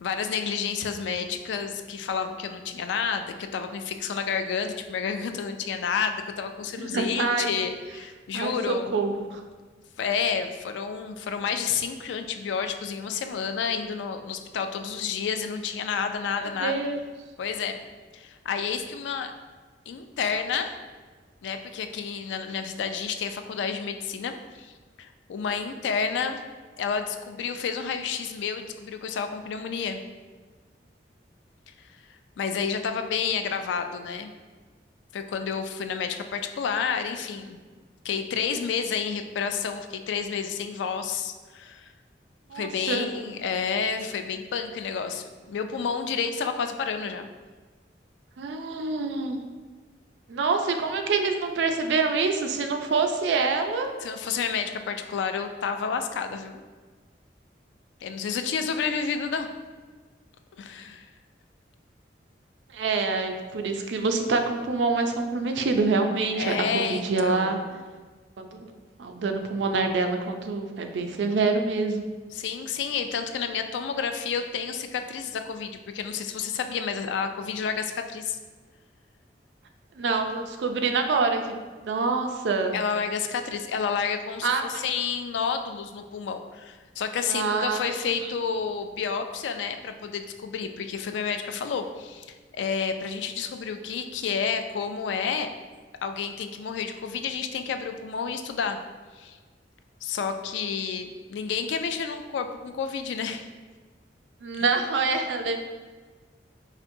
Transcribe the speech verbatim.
várias negligências médicas que falavam que eu não tinha nada, que eu tava com infecção na garganta, tipo, minha garganta não tinha nada, que eu tava com sinusite, Ai, juro. É, foram, foram mais de cinco antibióticos em uma semana, indo no, no hospital todos os dias e não tinha nada, nada, nada. Pois é. Aí eis que uma interna, né, porque aqui na minha cidade a gente tem a faculdade de medicina, uma interna, ela descobriu, fez um raio-x meu e descobriu que eu estava com pneumonia. Mas aí já estava bem agravado, né? Foi quando eu fui na médica particular, enfim. Fiquei três meses aí em recuperação, fiquei três meses sem voz. Foi Nossa. bem, é, foi bem punk o negócio. Meu pulmão direito estava quase parando já. Hum. Nossa, e como é que eles não perceberam isso? Se não fosse ela... Se não fosse minha médica particular, eu tava lascada, viu? Eu não sei se eu tinha sobrevivido, não. É, por isso que você tá com o pulmão mais comprometido, realmente. É, a Covid, então... ela... O dano pulmonar dela quanto é bem severo mesmo. Sim, sim, e tanto que na minha tomografia eu tenho cicatrizes da Covid, porque não sei se você sabia, mas a Covid larga cicatriz. Não, tô descobrindo agora que... Nossa! Ela larga cicatriz, ela larga como se ah. fossem nódulos no pulmão. Só que assim, ah. nunca foi feito biópsia, né, pra poder descobrir, porque foi o que a minha médica falou. É, pra gente descobrir o que que é, como é, alguém tem que morrer de Covid, a gente tem que abrir o pulmão e estudar. Só que ninguém quer mexer no corpo com Covid, né? Não, é, né?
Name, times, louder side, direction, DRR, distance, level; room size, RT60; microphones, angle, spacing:
voice 1, 0.0-8.9 10.0-16.8 17.4-17.8 18.1-19.3 19.9-20.7 21.4-26.4 26.8-30.0 32.4-34.3 35.1-37.6 38.0-41.9 42.5-47.3 54.0-56.6 58.0-59.5 60.6-61.1 66.3-67.8 72.3-78.4 82.7-95.5 96.0-98.8 99.1-99.4 100.0-103.5 104.5-104.6, left 6 dB, 90° left, 7 dB, 0.3 m, -30 dB
voice 2, 6.8-7.5 8.3-9.4 16.4-17.1 42.5-43.1 48.4-49.4 50.3-53.9 62.7-67.6 68.4-68.7 69.0-72.0 80.0-81.4 81.8-82.8 84.4-84.9 87.3-87.8 104.4-105.6, right 4 dB, 80° right, 5 dB, 0.4 m, -26 dB
5.0 x 2.5 x 2.6 m, 1.4 s
head